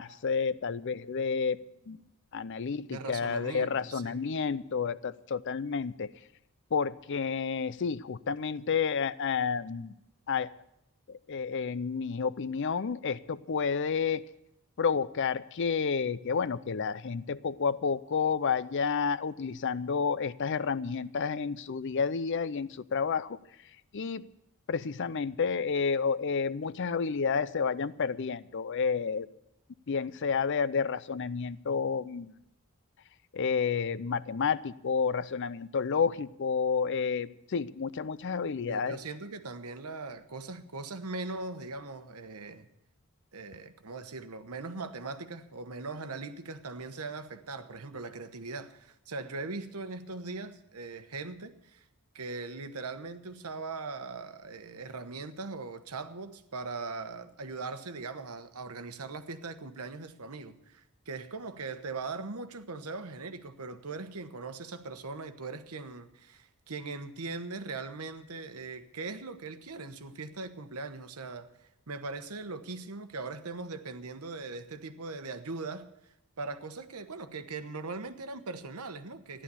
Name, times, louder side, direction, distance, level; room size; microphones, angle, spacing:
voice 1, 0.0-1.6 1.9-2.0 2.3-6.1 6.7-9.9 10.3-10.5 11.1-14.2 14.8-23.4 23.6-24.2 24.7-29.3 29.9-32.4 33.3-39.0, left 5 dB, 55° left, 0.5 m, -30 dB
voice 2, 2.9-4.2 38.7-42.7 43.3-51.8 52.1-71.5 71.9-75.9 76.4-79.4, right 3 dB, 85° right, 1.1 m, -40 dB
14.5 x 11.5 x 6.9 m
head